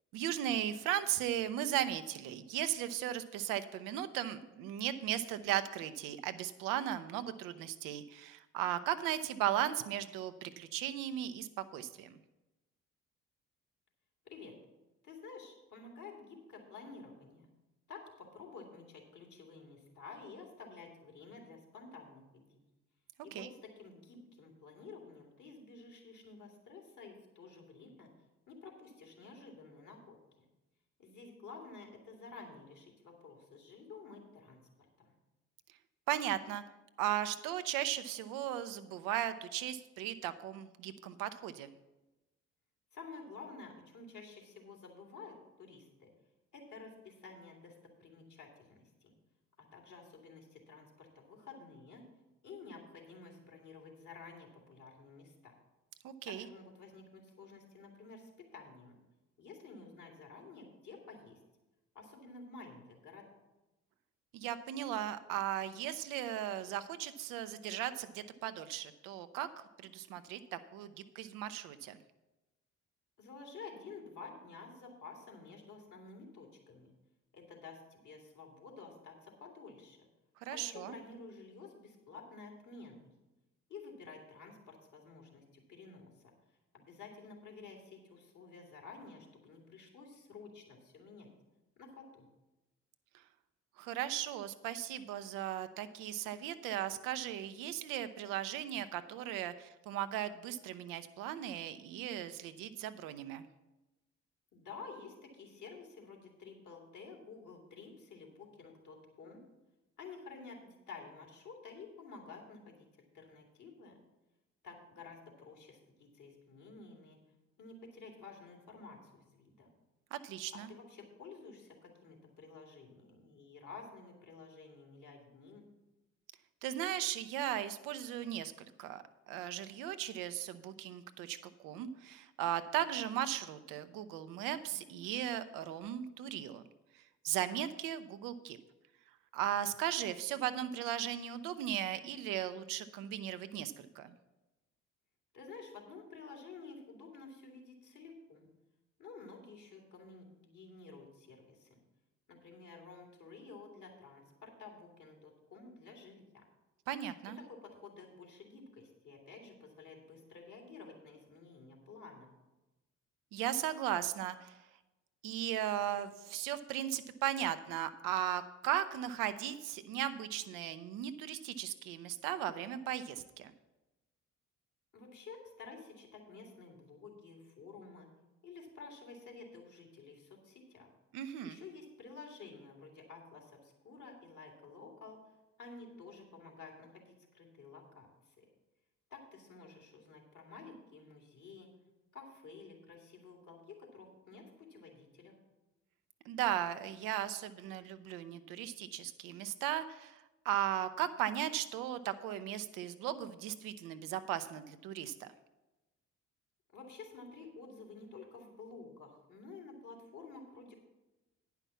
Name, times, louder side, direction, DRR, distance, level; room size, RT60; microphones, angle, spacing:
voice 1, 0.1-12.2 23.3-23.5 36.1-36.6 37.0-41.7 56.0-56.5 64.3-72.0 80.5-81.0 93.8-103.5 120.1-120.7 126.6-131.4 131.6-136.6 137.2-138.6 139.3-144.1 156.9-157.4 163.3-164.6 165.2-173.5 181.1-181.6 196.3-205.3, right 12 dB, 60° right, 11 dB, 0.6 m, -37 dB
voice 2, 14.2-14.6 15.0-17.5 17.9-22.6 23.2-28.1 28.5-30.2 31.0-34.6 35.0-35.1 42.9-46.1 46.5-49.1 49.6-52.0 52.4-55.5 56.2-59.0 59.4-61.4 61.9-63.3 73.2-76.9 77.3-80.1 80.5-83.1 83.7-86.1 86.7-91.3 91.8-92.3 104.5-109.4 110.0-112.9 113.1-114.0 114.6-117.2 117.6-119.7 120.5-125.6 145.3-148.5 149.0-151.8 152.3-156.4 157.2-162.3 174.9-178.1 178.4-180.9 181.4-185.2 185.6-188.5 189.1-191.7 192.1-195.3 206.7-210.7, left 4 dB, 55° left, 1 dB, 2.5 m, -52 dB
9.8 x 5.8 x 7.1 m, 1.0 s
figure-of-eight pair, 45°, 37 cm